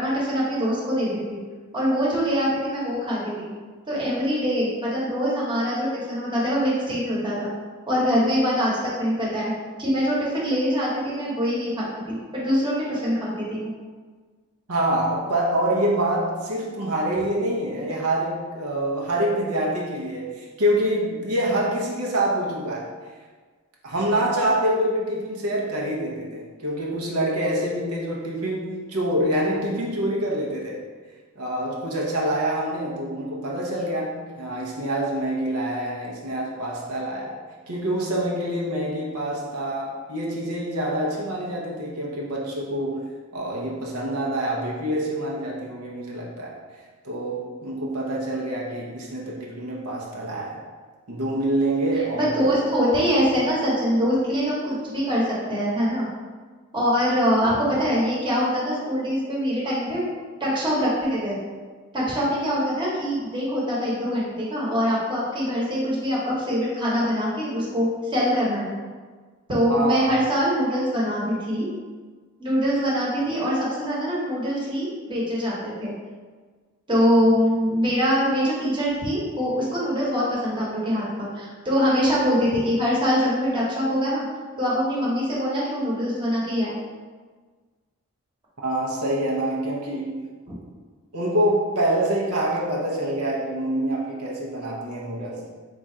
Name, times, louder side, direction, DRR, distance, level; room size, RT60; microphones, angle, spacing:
voice 1, 0.0-1.4 1.7-3.5 3.9-7.5 7.9-9.5 9.8-13.7 52.1-56.1 56.7-60.0 60.4-61.4 61.9-68.7 69.5-71.7 72.4-75.9 76.9-84.2 84.6-86.7, equal, 20° right, -6 dB, 1.0 m, -23 dB
voice 2, 14.7-22.9 23.8-30.8 31.3-37.4 37.7-50.6 51.1-52.3 69.7-70.2 88.6-90.3 91.1-95.4, right 1 dB, 90° right, -3 dB, 0.8 m, -26 dB
3.7 x 2.5 x 4.2 m, 1.4 s
head